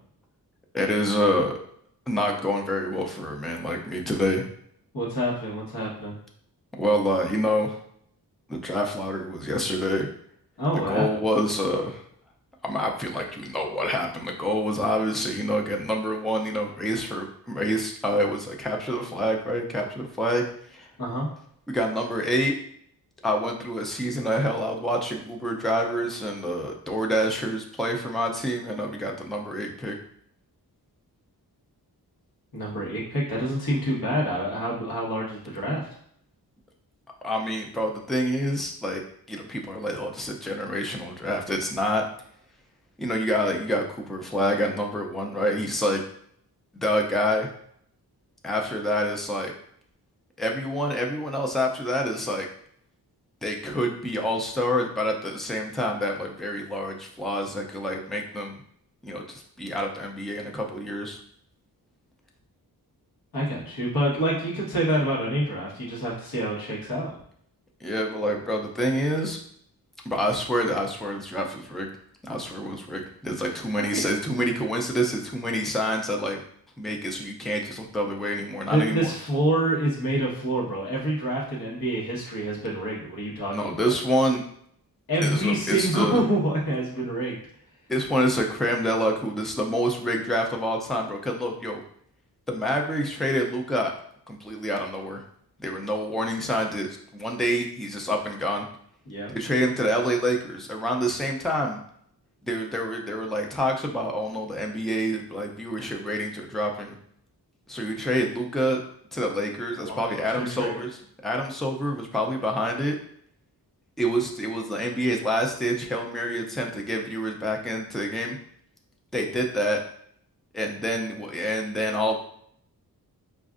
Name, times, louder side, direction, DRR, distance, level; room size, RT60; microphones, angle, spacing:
voice 1, 0.7-1.5 2.1-4.4 6.8-7.8 8.5-10.1 10.7-12.0 12.6-20.4 20.7-20.9 21.7-22.5 23.2-29.9 37.2-39.0 39.3-42.0 43.0-46.0 46.7-47.5 48.4-49.5 50.4-52.5 53.4-58.6 59.0-61.2 67.8-69.4 70.1-71.9 72.2-76.4 76.8-79.1 83.5-84.4 85.2-86.2 87.9-91.8 92.5-93.9 94.3-95.2 95.6-98.7 99.3-101.8 102.5-107.0 107.7-108.8 109.1-113.0 114.0-118.4 119.1-119.8 120.5-122.2, equal, ahead, 0 dB, 0.3 m, -27 dB
voice 2, 4.9-6.2 10.6-11.2 21.0-21.3 32.5-35.9 63.3-67.1 73.9-74.0 78.7-83.9 85.1-87.4 99.1-99.3 109.8-110.0 110.4-110.8, right 1 dB, 65° left, -5 dB, 1.3 m, -27 dB
5.0 x 2.4 x 2.4 m, 0.66 s
wide cardioid pair, 170°, 38 cm